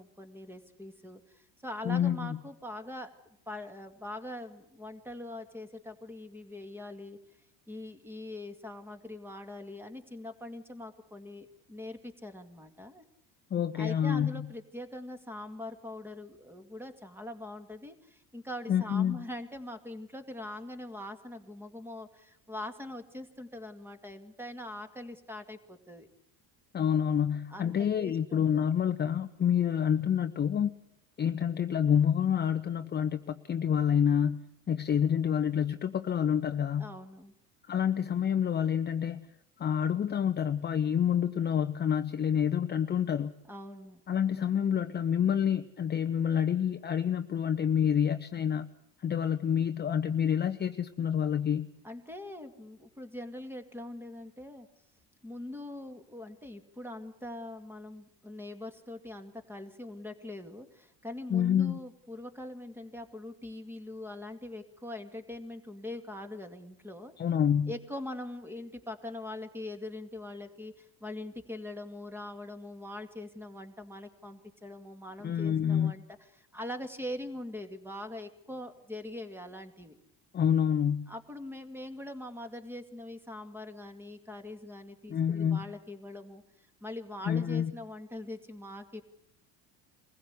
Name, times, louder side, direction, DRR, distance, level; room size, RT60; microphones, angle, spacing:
voice 1, 0.0-7.2 7.7-13.0 13.7-26.1 27.5-28.7 36.8-37.3 43.4-44.0 51.8-54.7 55.2-67.1 67.7-76.0 76.4-80.0 81.1-86.4 86.8-89.0, left 1 dB, 5° right, 8 dB, 2.2 m, -42 dB
voice 2, 1.8-2.4 13.5-14.5 18.7-19.2 26.7-30.7 31.2-36.9 37.7-39.3 39.6-43.3 44.1-48.7 49.0-51.7 61.3-61.8 67.2-67.7 75.2-75.9 80.3-81.1 85.1-85.6 87.3-87.7, left 8 dB, 25° left, 9 dB, 0.7 m, -28 dB
22.5 x 16.0 x 8.2 m, 0.78 s
supercardioid pair, 105°, 40 cm